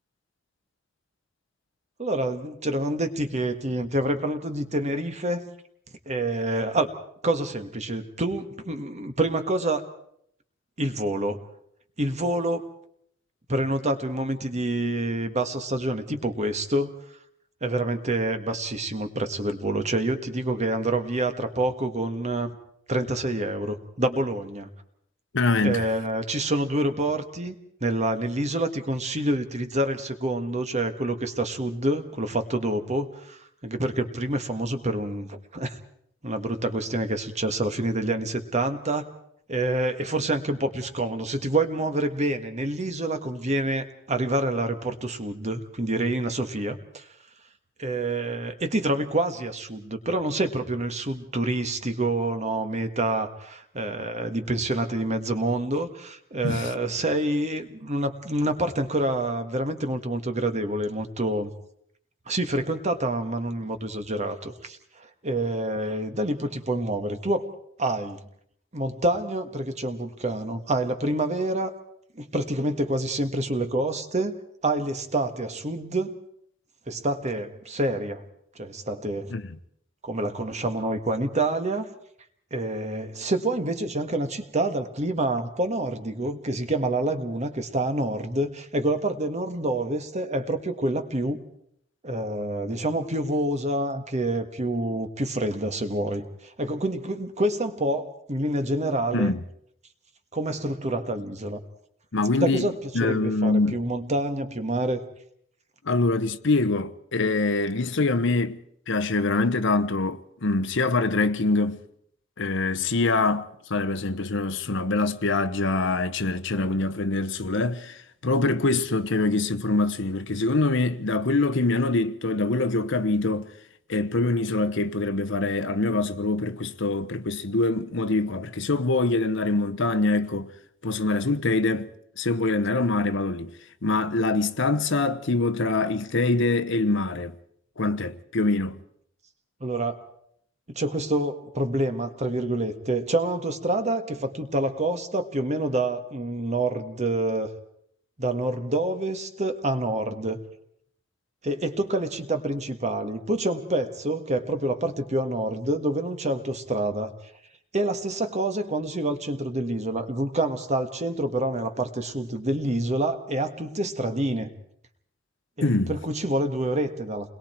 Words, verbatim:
Allora, c'eravamo detti che ti, ti avrei parlato di Tenerife. Eh, allora, cosa semplice. Tu, mm, prima cosa, il volo. Il volo prenotato in momenti di bassa stagione, tipo questo, è veramente bassissimo il prezzo del volo. Cioè, io ti dico che andrò via tra poco con eh, trentasei euro da Bologna. Veramente. Eh, ci sono due aeroporti nella- nell'isola, ti consiglio di utilizzare il secondo, cioè quello che sta a sud, quello fatto dopo, anche perché il primo è famoso per un- una brutta questione che è successa alla fine degli anni settanta, eh, e forse anche un po' più scomodo. Se ti vuoi muovere bene nell'isola, conviene arrivare all'aeroporto sud, quindi Reina Sofia, eh, e ti trovi quasi a sud, però non sei proprio nel sud turistico, no, meta eh, di pensionati di mezzo mondo, eh, sei in una, in una parte ancora veramente molto molto gradevole, molto sì, frequentata, ma non in modo esagerato. Eh, da lì poi ti puoi muovere. Tu hai montagna perché c'è un vulcano, hai la primavera praticamente quasi sempre sulle coste, hai l'estate a sud, estate seria, cioè estate Mm. come la conosciamo noi qua in Italia. Eh, se vuoi invece c'è anche una città dal clima un po' nordico che si chiama La Laguna, che sta a nord. Ecco, la parte nord-ovest è proprio quella più, eh, diciamo, piovosa, anche più, più fredda se vuoi. Ecco, quindi que- questa è un po' in linea Mm. generale come è strutturata l'isola. Ma Da quindi, cosa ti piacerebbe fare? Più ehm, montagna, più mare? allora ti spiego, Eh, visto che a me piace veramente tanto mm, sia fare trekking, eh, sia stare per esempio su una, su una bella spiaggia, eccetera, eccetera, quindi a prendere il sole, proprio per questo ti avevo chiesto informazioni, perché secondo me, da quello che mi hanno detto e da quello che ho capito, è proprio un'isola che potrebbe fare al mio caso proprio per questo, per questi due motivi qua, perché se ho voglia di andare in montagna, ecco, posso andare sul Teide, se ho voglia di andare al mare, vado lì. Ma la distanza tipo tra il Teide e il mare, quant'è più o meno? Allora, c'è questo problema, tra virgolette. C'è un'autostrada che fa tutta la costa più o meno da nord, da nord-ovest a nord e, e tocca le città principali. Poi c'è un pezzo, che è proprio la parte più a nord, dove non c'è autostrada. E la stessa cosa è quando si va al centro dell'isola. Il vulcano sta al centro, però nella parte sud dell'isola e ha tutte stradine, e per Mm. cui ci vuole due orette dalla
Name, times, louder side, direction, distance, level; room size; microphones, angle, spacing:
voice 1, 2.0-5.5 6.0-6.9 7.2-9.9 10.8-11.4 12.0-12.6 13.5-16.9 17.6-22.5 22.9-24.7 25.6-27.5 27.8-35.8 36.2-39.1 39.5-47.1 47.8-61.5 62.3-67.5 67.8-68.2 68.7-71.7 72.1-74.4 74.6-76.1 76.9-78.2 78.6-79.3 80.0-81.9 82.5-91.4 92.0-99.3 100.3-101.6 102.4-105.0 139.6-140.0 140.7-147.5 148.2-150.4 151.4-157.1 157.7-164.5 165.6-167.3, right 1 dB, 35° right, 1.7 m, -27 dB
voice 2, 25.3-25.9 56.4-56.7 79.3-79.4 99.1-99.4 102.1-102.7 102.9-103.8 105.8-111.8 112.4-123.5 123.9-130.5 130.8-131.9 132.2-133.5 133.8-137.3 137.8-138.8 165.6-165.9, left 3 dB, 65° left, 0.9 m, -24 dB
29.0 x 21.5 x 4.5 m
head